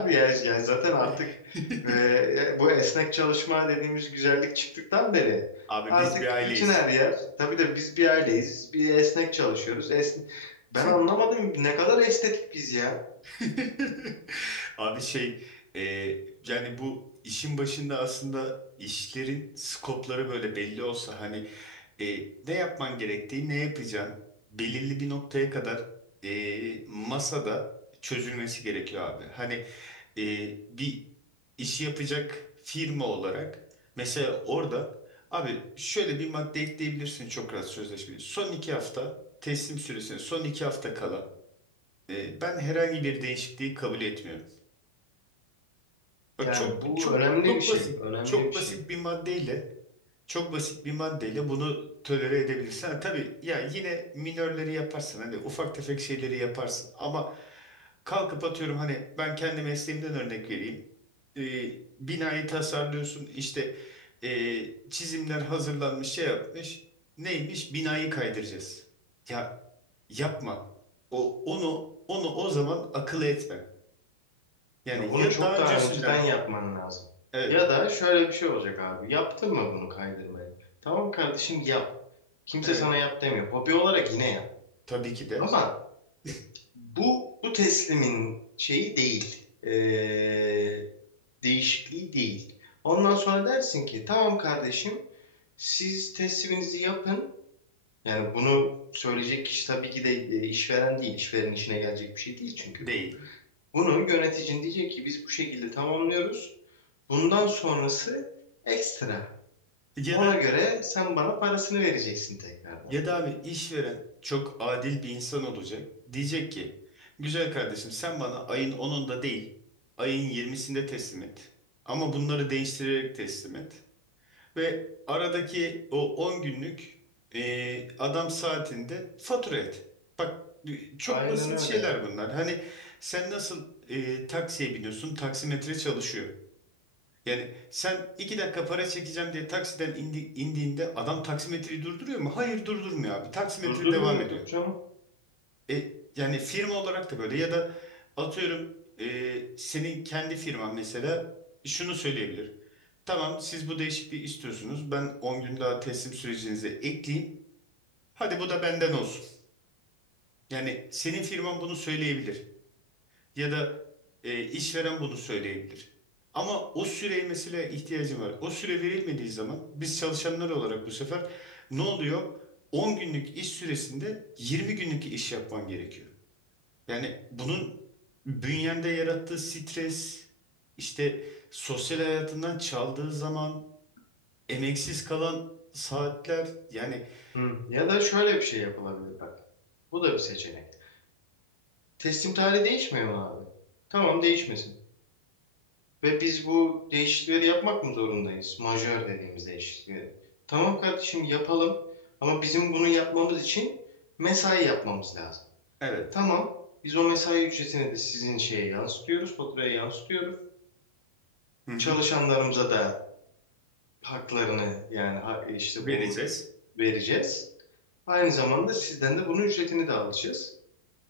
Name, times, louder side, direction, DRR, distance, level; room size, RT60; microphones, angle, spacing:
voice 1, 0.0-1.6 1.8-5.4 5.9-6.1 6.4-13.0 46.4-48.6 74.9-77.0 77.5-80.5 80.8-81.8 82.5-84.4 85.4-85.7 86.8-88.3 88.6-90.8 91.4-92.4 92.8-95.0 95.6-97.2 98.0-98.7 98.9-102.9 103.7-106.5 107.1-108.2 108.6-109.3 110.1-112.9 131.1-131.8 143.6-144.2 144.5-144.7 187.3-189.3 189.9-190.9 192.0-193.4 193.9-194.6 196.0-200.1 200.5-201.7 202.2-203.7 204.2-205.4 206.1-206.5 206.8-210.3 211.8-212.9 214.0-216.1 216.8-217.4 218.1-220.5, left 4 dB, 65° left, 4 dB, 0.4 m, -26 dB
voice 2, 5.7-6.8 10.7-10.9 13.2-16.1 16.4-17.0 17.2-18.5 18.8-24.1 24.5-25.8 26.2-27.6 28.0-31.0 31.6-33.5 34.0-34.8 35.1-39.1 39.4-41.2 42.1-44.4 46.4-47.1 47.5-47.9 48.2-49.6 50.3-60.8 61.4-66.8 67.2-68.8 69.3-69.5 70.1-70.6 71.1-71.8 72.1-73.6 74.9-76.2 77.3-77.5 82.6-82.9 84.9-85.4 86.2-86.4 102.8-103.2 110.0-110.3 112.9-116.7 117.0-119.5 120.0-121.5 121.9-123.8 124.3-124.8 125.1-126.9 127.3-129.8 130.2-130.3 130.6-136.3 137.3-144.4 145.7-145.8 146.1-148.6 149.0-151.2 151.6-152.5 153.1-157.2 158.2-159.4 160.5-162.4 163.4-163.7 164.2-165.9 166.3-172.2 172.7-176.1 176.9-177.7 178.2-180.3 180.8-183.6 184.5-185.4 185.7-187.5 205.8-206.0 211.7-212.0 215.8-216.4, equal, 10° right, 0 dB, 0.6 m, -32 dB
2.4 x 2.2 x 2.6 m, 0.68 s
figure-of-eight pair, 90°, 0 cm